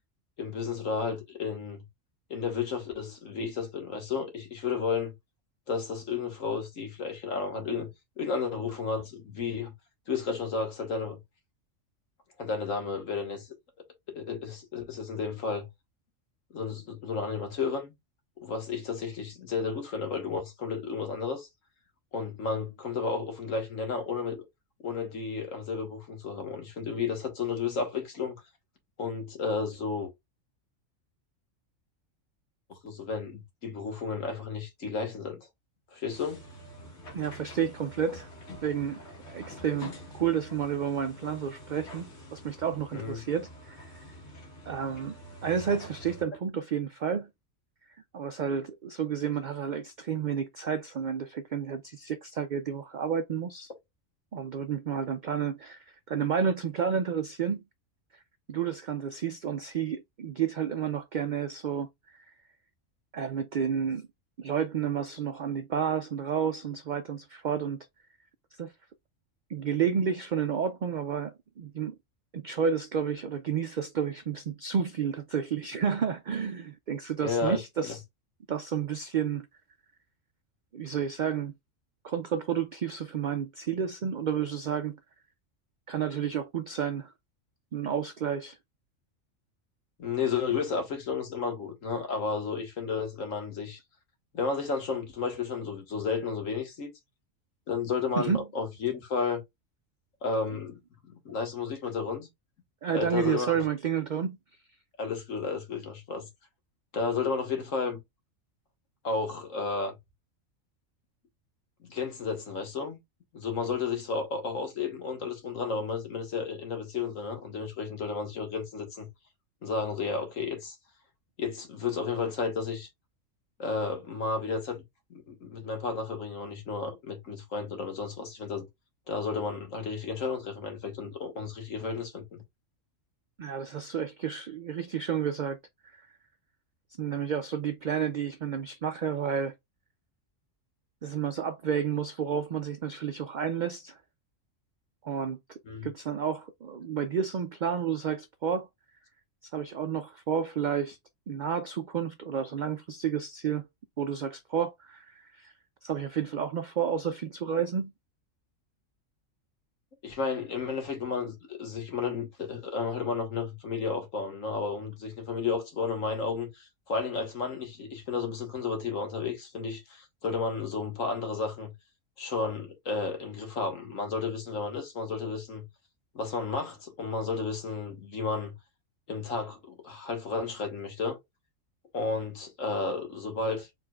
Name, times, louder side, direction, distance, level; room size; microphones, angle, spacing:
voice 1, 0.4-1.8 2.3-5.1 5.7-7.9 8.2-9.7 10.1-11.2 12.4-13.5 14.1-15.7 16.5-17.9 18.4-21.5 22.1-24.4 24.8-28.4 29.0-30.1 32.8-35.5 35.9-36.4 42.9-43.2 77.2-77.6 90.0-93.8 94.3-96.9 97.7-99.4 100.2-100.8 101.3-102.3 102.9-103.5 105.0-106.3 106.9-108.0 109.0-109.9 111.8-113.0 113.3-119.1 119.6-120.8 121.4-122.9 123.6-124.8 125.1-128.7 129.1-132.4 145.7-145.9 160.0-171.7 172.2-175.7 176.2-178.5 179.1-181.2 181.9-183.7, left 5 dB, 75° left, 1.7 m, -32 dB
sound 1, 36.1-46.2, equal, 55° left, 2.0 m, -46 dB
voice 2, 37.1-38.3 38.6-39.0 39.3-44.0 44.7-47.3 48.1-53.7 54.3-57.6 58.5-62.2 63.1-64.1 64.4-67.9 68.6-68.7 69.5-72.0 72.3-78.0 78.5-79.5 80.7-81.5 82.0-85.0 85.9-87.1 87.7-88.6 98.2-98.5 102.8-104.4 133.4-135.6 135.8-136.1 137.0-139.5 141.0-144.0 145.0-148.7 149.4-151.0 151.3-153.7 154.0-155.5 155.8-157.9, right 7 dB, 85° right, 0.4 m, -31 dB
4.7 x 3.7 x 2.2 m
omnidirectional pair, 1.4 m